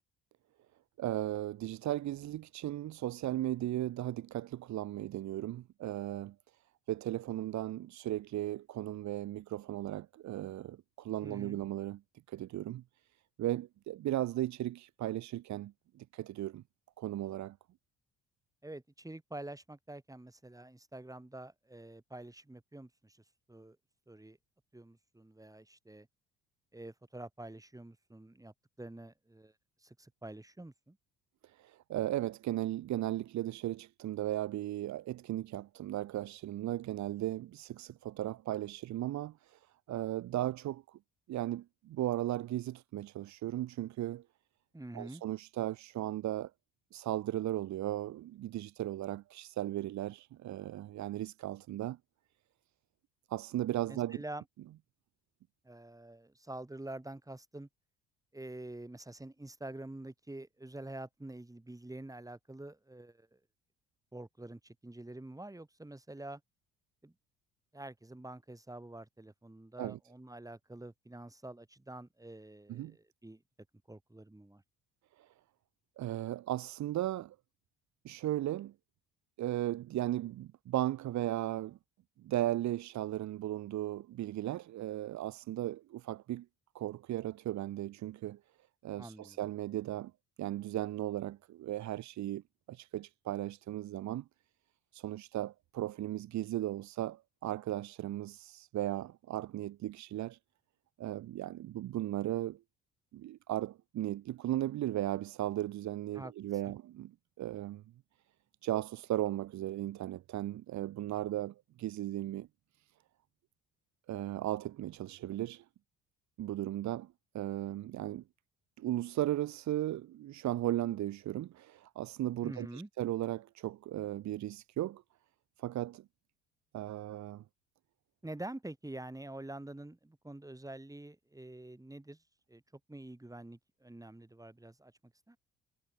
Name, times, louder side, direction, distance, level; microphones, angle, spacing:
voice 1, 1.0-6.4 6.9-12.0 12.3-12.8 13.4-15.7 16.0-16.6 17.0-17.6 31.4-39.6 39.9-40.8 41.3-44.2 44.9-46.5 46.9-52.0 53.3-54.2 69.8-70.0 72.7-73.0 75.2-75.3 76.0-77.4 78.0-78.7 79.4-81.8 82.2-86.5 86.7-88.4 88.8-90.1 90.4-92.4 92.7-94.3 94.9-100.4 101.0-102.6 103.1-107.8 108.6-112.5 114.1-115.6 116.4-118.2 118.8-125.0 125.6-126.0 126.7-127.4, right 14 dB, 65° right, 1.9 m, -36 dB
voice 2, 11.2-11.6 18.6-23.2 23.5-23.8 24.1-24.4 24.7-26.1 26.7-29.5 29.8-31.0 44.7-45.2 53.9-54.4 55.6-57.7 58.3-63.3 64.1-66.4 67.0-67.1 67.7-73.4 73.9-74.6 89.0-89.4 106.1-106.3 106.6-106.7 122.4-122.9 128.2-132.2 132.5-132.6 132.9-134.9 135.3-135.4, right 1 dB, 10° right, 5.9 m, -47 dB
hypercardioid pair, 65°, 31 cm